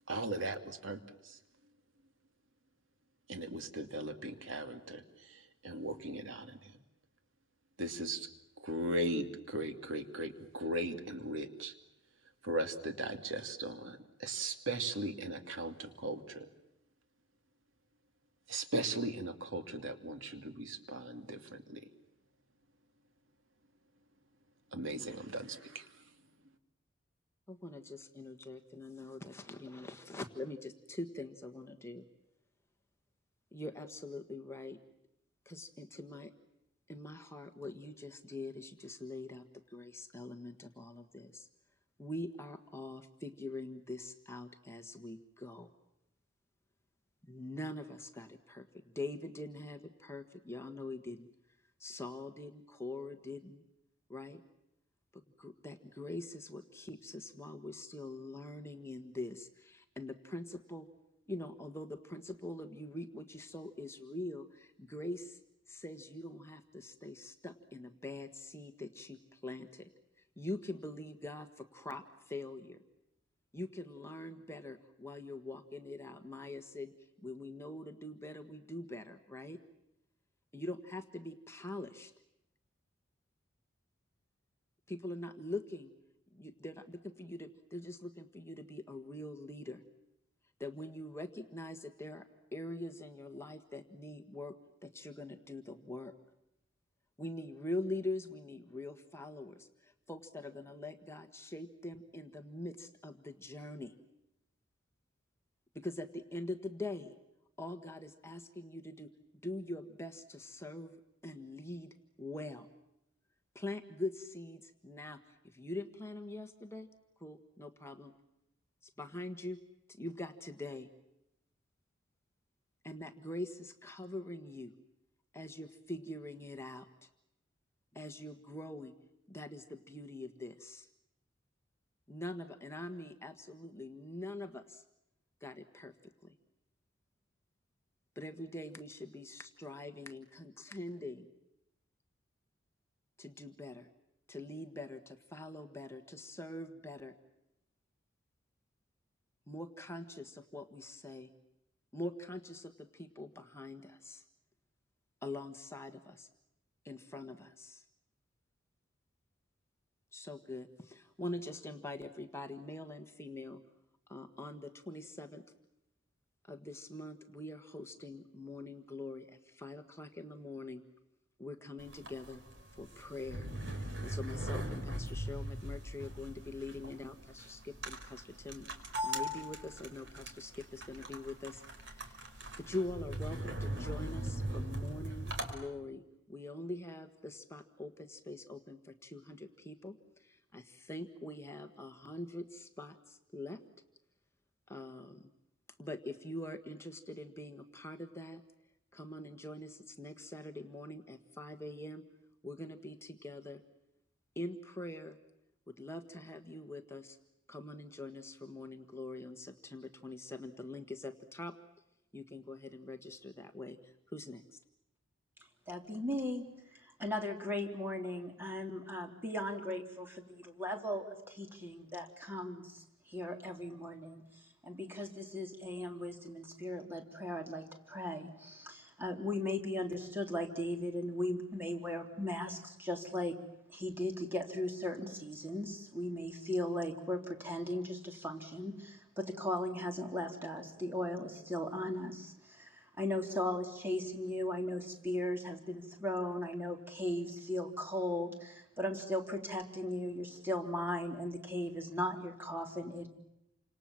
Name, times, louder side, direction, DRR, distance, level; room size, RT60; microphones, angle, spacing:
voice 1, 0.1-1.4 3.3-6.8 7.8-8.3 8.6-11.7 12.4-16.5 18.5-21.9 24.7-26.0, right 1 dB, 85° right, 8 dB, 2.7 m, -38 dB
voice 2, 27.5-32.1 33.5-34.8 35.4-36.3 36.9-41.5 42.0-45.7 47.2-48.7 48.9-51.3 51.8-53.6 54.1-54.4 55.1-60.9 61.3-65.4 65.7-69.9 70.4-72.8 73.5-76.9 77.2-79.6 80.5-82.1 84.9-85.9 86.3-89.8 90.6-92.2 92.5-94.5 94.8-96.1 97.2-103.9 105.7-107.1 107.6-109.1 109.4-110.9 111.2-112.7 113.5-115.2 115.4-116.9 117.2-118.1 118.8-119.6 120.0-120.9 122.8-124.7 125.3-127.1 127.9-128.9 129.3-130.9 132.1-134.8 135.4-136.3 138.1-141.3 143.2-143.9 144.3-147.1 149.5-151.3 151.9-154.2 155.2-156.3 156.8-157.8 160.1-163.6 164.1-165.4 166.5-170.8 171.4-172.4 172.7-178.7 179.0-182.3 182.6-193.6 194.7-195.3 195.8-198.4 198.9-202.0 202.4-203.6 204.3-205.2 205.7-207.2 207.5-211.5 212.1-214.6, left 2 dB, 15° left, 7 dB, 1.5 m, -44 dB
sound 1, 171.8-185.5, right 1 dB, 65° right, 5.1 m, -40 dB
voice 3, 215.7-216.5 216.7-233.4 233.7-253.1, left 1 dB, 10° right, 3 dB, 4.1 m, -37 dB
30.0 x 26.5 x 7.6 m, 0.84 s
head